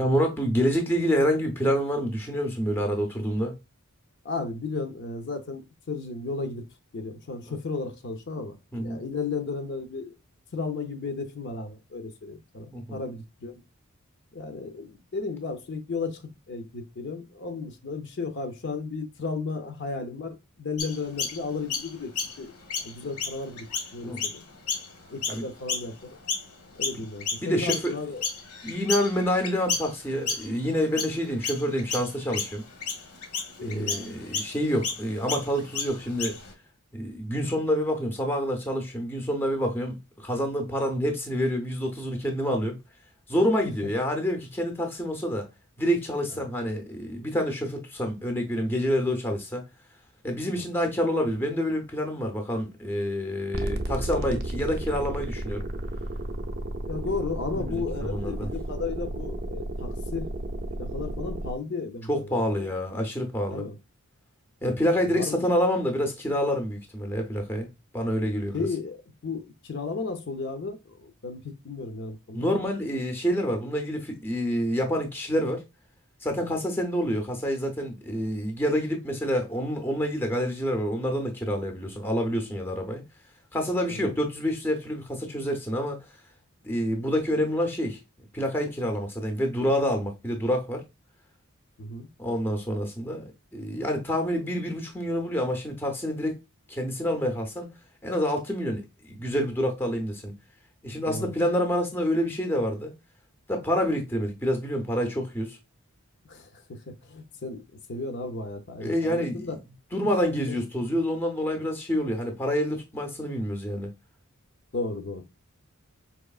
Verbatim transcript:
Ya Murat, bu gelecekle ilgili herhangi bir planın var mı? Düşünüyor musun böyle arada oturduğunda? Abi biliyorsun e, zaten tırcıyım, yola gidip geliyorum. Şu an şoför olarak çalışıyorum ama Hı hı. ya ilerleyen dönemlerde bir tır alma gibi bir hedefim var abi. Öyle söyleyeyim sana. Hı hı. Para biriktiriyorum. Yani dediğim gibi abi sürekli yola çıkıp e, gidip geliyorum. Onun dışında da bir şey yok abi. Şu an bir tır alma hayalim var. İlerleyen dönemlerde de alırım gibi duruyor. Çünkü e, güzel paralar biriktiriyorum. Öyle söyleyeyim. Yani Ekstralar falan da yapıyorum. Öyle diyeyim yani. bir de Sen ne şoför... yaptın abi? Yine abi ben de aynı devam taksiye. Ee, Yine ben de şey diyeyim, şofördeyim, şanslı çalışıyorum. Ee, şey yok, ee, ama tadı tuzu yok şimdi. Ee, gün sonunda bir bakıyorum, sabaha kadar çalışıyorum. Gün sonunda bir bakıyorum, kazandığım paranın hepsini veriyorum. yüzde otuzunu kendime alıyorum. Zoruma gidiyor ya. Hani diyorum ki kendi taksim olsa da direkt çalışsam, hani e, bir tane şoför tutsam, örnek veriyorum, geceleri de o çalışsa. E, bizim için daha kârlı olabilir. Benim de böyle bir planım var. Bakalım, e, taksi almayı ki- ya da kiralamayı düşünüyorum. Ya doğru ama bu Önümüzdeki herhalde zamanlarda. bildiğim kadarıyla bu e, taksi plakalar falan pahalı diye ben Çok biliyorum. pahalı ya. Aşırı Değil pahalı. mi? Yani plakayı direkt Var satın mı? alamam da biraz kiralarım büyük ihtimalle ya plakayı. Bana öyle geliyor biraz. Şey, bu kiralama nasıl oluyor abi? Ben pek bilmiyorum yani bu konuda. Normal e, şeyler var. Bununla ilgili fi- e, yapan kişiler var. Zaten kasa sende oluyor. Kasayı zaten e, ya da gidip mesela onun, onunla ilgili de galericiler var. Onlardan da kiralayabiliyorsun. Alabiliyorsun ya da arabayı. Kasada bir şey yok. dört yüz beş yüz her türlü bir kasa çözersin ama e, buradaki önemli olan şey plakayı kiralamak zaten ve durağı da almak. Bir de durak var. Hı hı. Ondan sonrasında e, yani tahmini bir bir buçuk milyonu buluyor ama şimdi taksini direkt kendisini almaya kalksan en az altı milyon, güzel bir durakta alayım desin. E şimdi aslında Evet. planlarım arasında öyle bir şey de vardı. Da para biriktirmedik. Biraz biliyorum, parayı çok yiyoruz. Sen seviyorsun abi bu hayatı. E Ay- yani Anladım da. durmadan geziyoruz, tozuyoruz. Ondan dolayı biraz şey oluyor. Hani parayı elde tutmasını bilmiyoruz yani. Doğru doğru.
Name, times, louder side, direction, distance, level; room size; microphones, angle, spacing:
voice 1, 0.0-3.6 8.7-9.0 12.7-13.0 24.0-24.2 25.3-25.5 27.4-27.9 28.6-32.6 33.6-36.4 36.9-42.8 43.3-45.5 45.8-49.6 50.2-55.7 57.7-58.5 62.1-63.7 64.6-67.7 67.9-68.7 72.3-75.6 76.2-83.0 83.5-86.0 86.6-88.0 88.3-90.8 92.2-96.4 96.7-97.7 98.0-100.3 100.8-102.9 103.5-105.6 108.8-109.6 109.9-113.9, equal, 10° left, 0.6 m, -27 dB
voice 2, 4.2-6.7 6.9-10.1 10.5-13.6 14.3-16.2 16.5-22.1 22.4-22.5 22.8-23.7 23.9-24.4 25.1-25.9 26.8-28.2 33.6-34.1 50.5-50.7 56.9-60.3 60.8-62.7 63.5-63.7 65.1-65.4 68.5-72.5 72.9-73.0 83.9-84.2 91.8-92.1 101.1-101.3 106.3-106.4 106.7-107.6 107.9-109.6 110.5-110.6 114.7-115.2, left 4 dB, 55° left, 0.6 m, -34 dB
Chirp tweet, 20.8-26.5 26.8-36.5, left 5 dB, 90° left, 1.2 m, -33 dB
sound 1, 53.5-61.6, right 1 dB, 45° right, 0.5 m, -33 dB
4.8 x 3.0 x 2.4 m
head